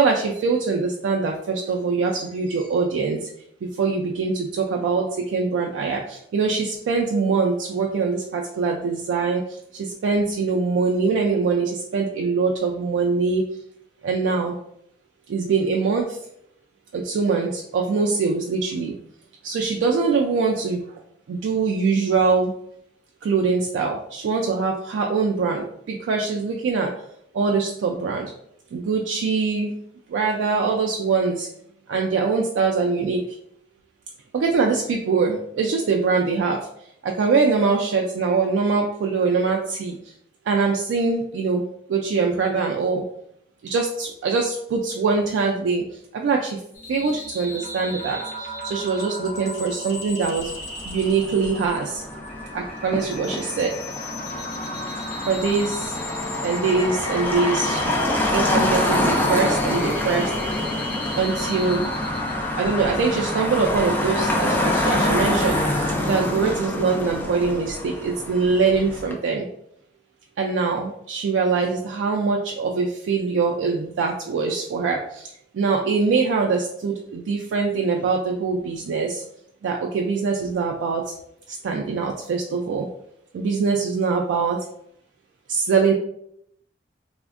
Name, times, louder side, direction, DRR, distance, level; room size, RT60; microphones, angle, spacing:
voice 1, 0.0-3.2 3.8-5.0 5.3-6.0 6.3-9.4 10.0-13.4 14.0-14.5 15.3-16.1 17.1-18.9 19.4-20.8 21.3-22.5 23.2-26.9 27.4-28.3 28.7-29.7 30.1-31.5 31.9-33.2 34.3-36.6 37.0-39.9 40.5-41.6 41.9-43.0 43.7-45.8 46.1-46.6 46.9-48.2 48.6-50.5 50.9-51.9 52.5-53.7 55.3-55.9 56.4-57.8 58.3-60.3 61.2-61.9 62.6-65.6 66.0-69.4 70.4-75.0 75.6-79.2 79.6-81.0 81.6-82.9 83.3-84.6 85.5-85.9, right 4 dB, 80° right, 1 dB, 0.3 m, -23 dB
sound 1, 46.7-65.9, left 1 dB, 40° left, 0.9 m, -35 dB
Motor vehicle (road), 50.4-69.1, left 1 dB, 10° left, 0.3 m, -26 dB
3.3 x 2.1 x 2.4 m, 0.74 s
head